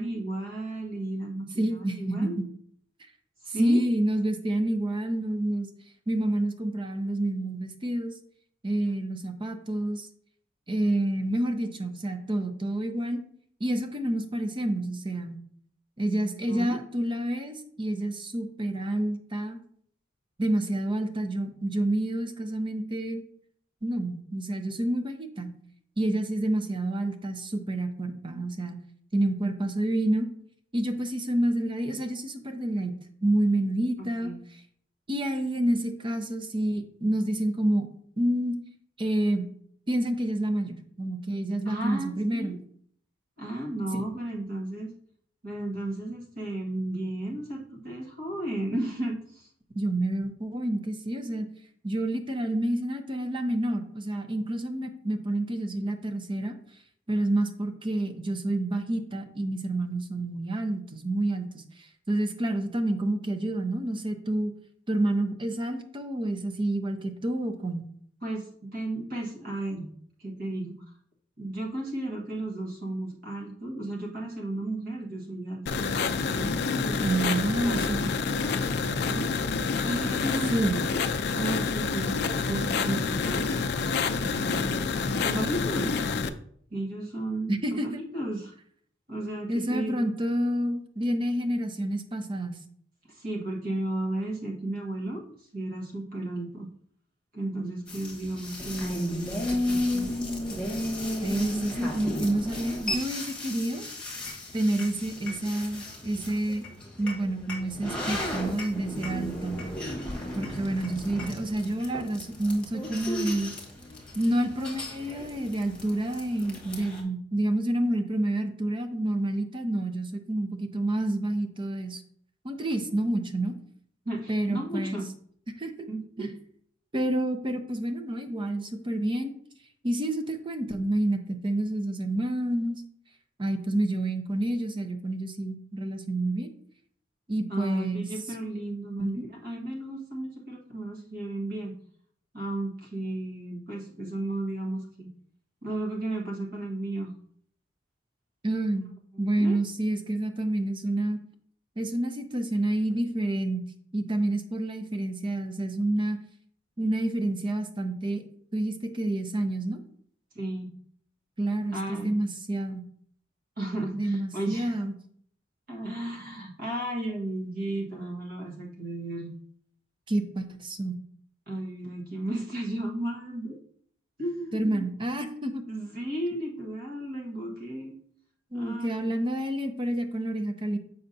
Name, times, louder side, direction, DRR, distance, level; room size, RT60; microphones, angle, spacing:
voice 1, 0.0-2.4 3.4-3.8 16.3-16.8 34.0-34.4 41.6-42.6 43.4-44.9 45.4-49.5 68.2-69.9 70.2-70.8 71.4-75.7 76.3-78.1 79.1-79.3 79.8-81.0 81.3-83.7 84.1-84.8 85.2-85.9 86.7-88.5 89.1-90.1 93.0-96.7 97.3-100.1 124.0-125.0 125.9-126.3 137.5-141.7 142.3-145.1 145.6-147.1 149.1-149.6 160.3-160.7 161.7-162.2 163.6-164.8 165.7-169.3 171.5-173.6 174.2-174.8 175.7-178.0 178.5-179.1, right 1 dB, 50° right, -2 dB, 1.5 m, -34 dB
voice 2, 1.6-2.4 3.5-5.7 6.1-8.1 8.6-10.1 10.7-13.2 13.6-15.4 16.0-19.6 20.4-23.2 23.8-25.5 26.0-28.8 29.1-30.3 30.7-33.0 33.2-34.3 35.1-37.9 38.2-38.6 39.0-39.5 39.9-42.5 43.9-44.0 49.8-51.5 51.8-56.5 57.1-61.6 62.1-64.5 64.9-67.8 77.0-78.1 80.5-80.8 87.5-88.0 89.5-92.6 101.2-103.9 104.5-106.6 107.0-109.6 110.4-113.5 114.1-122.0 122.4-123.5 124.3-125.0 125.6-125.9 126.2-126.3 126.9-129.3 129.8-132.8 133.4-136.5 137.3-138.1 139.0-139.3 148.4-148.9 149.2-151.2 151.8-153.6 153.9-156.2 156.8-158.2 158.5-159.8 161.4-162.8 163.9-164.9 170.1-171.0 174.5-175.6 178.5-180.8, right 1 dB, 25° right, 7 dB, 0.6 m, -28 dB
sound 1, 75.7-86.3, left 4 dB, 60° left, 0.4 m, -28 dB
sound 2, 97.9-117.0, left 1 dB, 5° left, 1.3 m, -34 dB
6.9 x 5.4 x 2.6 m, 0.63 s
head